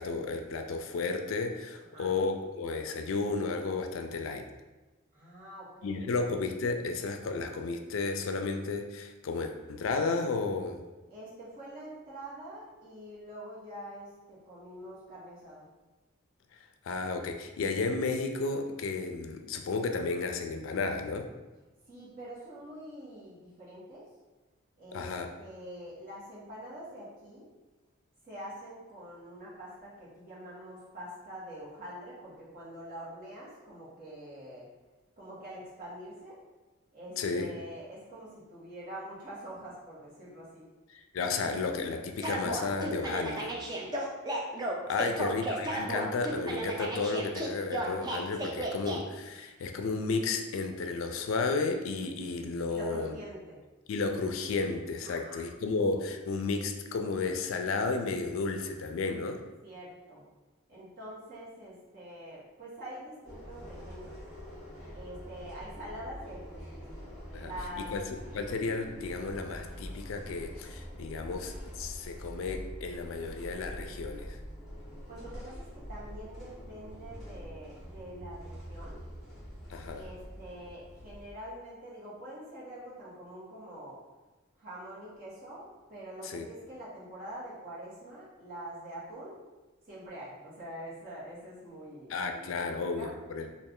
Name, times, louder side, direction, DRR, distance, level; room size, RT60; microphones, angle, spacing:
voice 1, 0.0-4.4 5.8-10.8 16.5-21.3 24.9-25.3 37.2-37.5 40.9-43.6 44.9-53.2 53.9-59.4 67.3-74.4 79.7-80.1 86.2-86.4 92.1-93.5, left 4 dB, 65° left, 5 dB, 0.4 m, -33 dB
voice 2, 1.8-2.2 5.1-6.3 11.1-15.7 21.5-24.1 24.8-27.5 28.2-34.7 35.2-36.4 36.9-40.6 43.7-44.0 44.9-45.5 52.7-53.6 55.0-55.5 59.6-60.3 60.7-64.2 64.9-66.8 67.4-68.0 75.1-79.0 79.9-84.0 84.6-89.4 89.9-93.1, equal, 45° right, -7 dB, 1.2 m, -45 dB
sound 1, 42.2-49.0, right 1 dB, 20° right, 0.4 m, -34 dB
sound 2, 63.2-81.3, equal, ahead, 1.1 m, -45 dB
3.2 x 2.4 x 3.6 m, 1.1 s
head